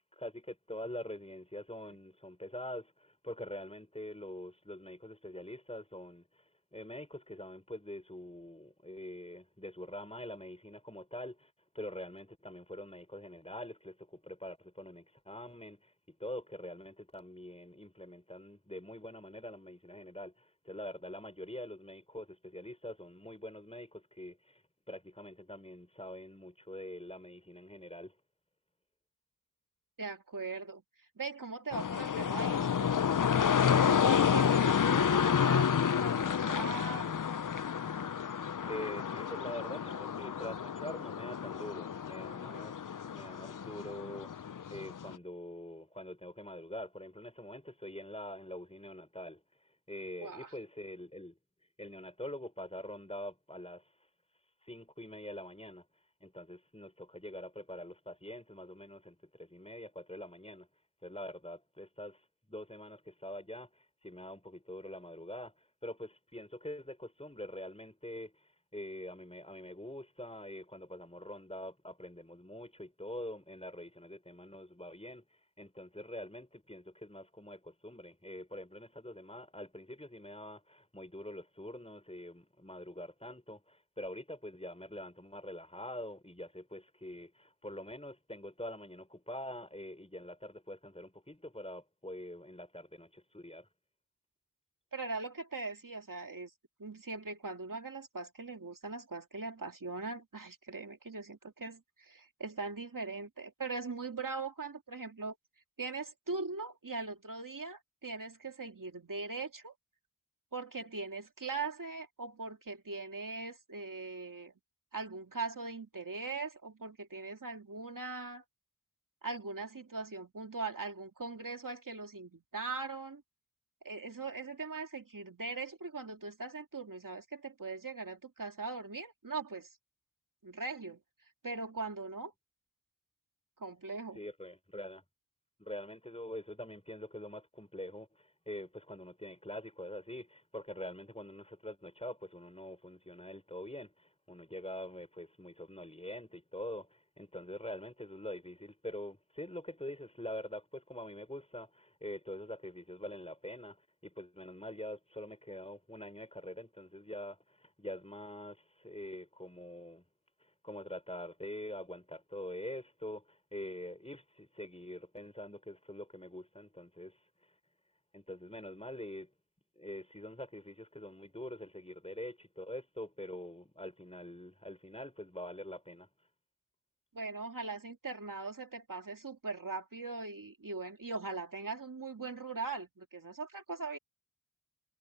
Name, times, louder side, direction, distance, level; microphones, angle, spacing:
voice 1, 0.1-28.1 38.6-42.8 43.0-49.4 49.9-51.4 51.8-53.8 54.6-55.9 56.2-60.7 61.0-75.3 75.6-93.7 134.1-135.0 135.6-160.0 160.4-167.2 168.1-169.3 169.8-176.1, left 1 dB, 20° left, 5.4 m, -45 dB
voice 2, 30.0-30.8 31.2-33.2 33.6-37.2 50.2-50.5 94.9-96.5 96.8-105.4 105.8-109.7 110.5-114.5 114.9-118.4 119.2-123.2 123.8-129.7 130.4-131.0 131.4-132.3 133.6-134.2 177.1-184.0, right 3 dB, 70° right, 2.3 m, -40 dB
sound 1, 31.7-45.1, left 8 dB, 70° left, 0.5 m, -30 dB
wide cardioid pair, 45°, 33 cm